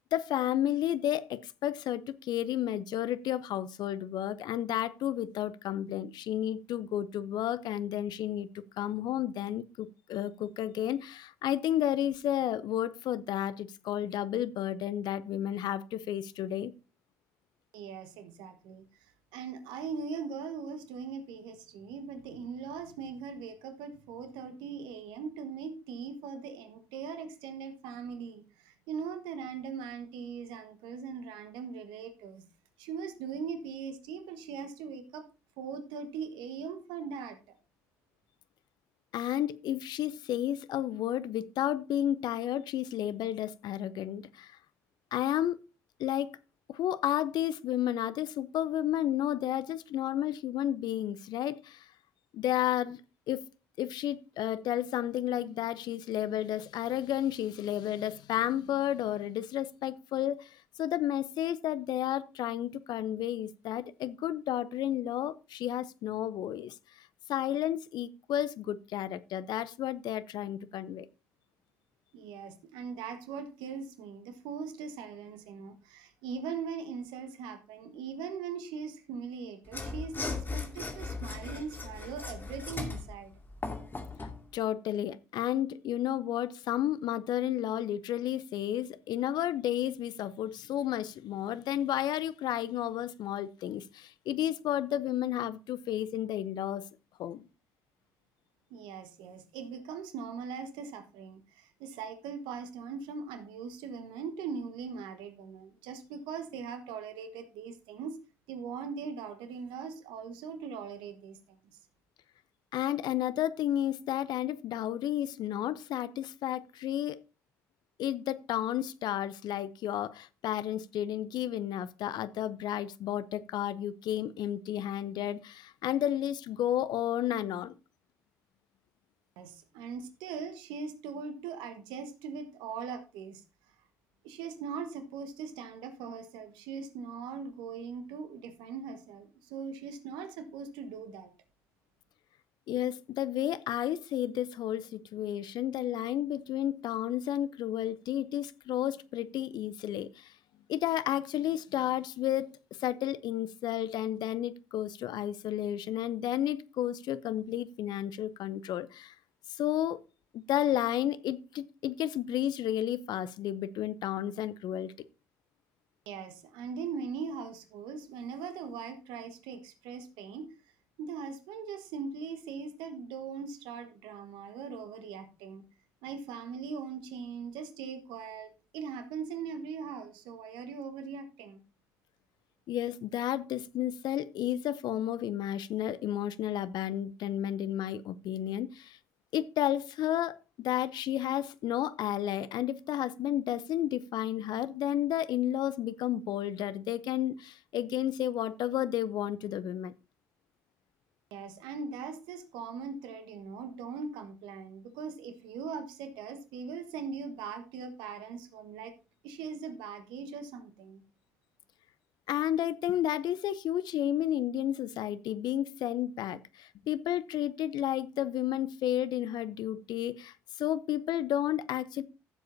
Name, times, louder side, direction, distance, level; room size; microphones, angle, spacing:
voice 1, 0.1-16.7 39.1-44.5 45.1-45.6 46.0-46.4 46.7-51.9 52.3-53.0 53.3-53.4 53.8-71.1 84.5-96.8 97.2-97.5 112.7-117.2 118.0-127.8 142.7-150.3 150.7-152.5 152.8-159.1 159.6-160.0 160.5-164.9 182.7-189.0 189.3-199.9 212.3-222.0, left 12 dB, 60° left, 0.7 m, -32 dB
voice 2, 17.7-18.9 19.3-32.4 32.8-35.3 35.6-37.4 72.1-83.3 98.7-108.2 108.5-111.6 129.4-133.4 134.2-141.3 166.1-170.5 171.0-175.6 176.0-181.6 201.3-208.9 209.2-211.0, right 6 dB, 70° right, 1.4 m, -40 dB
Mechanisms / Sawing, 79.7-84.4, left 3 dB, 25° left, 2.3 m, -38 dB
14.5 x 7.6 x 2.7 m
hypercardioid pair, 50°, 8 cm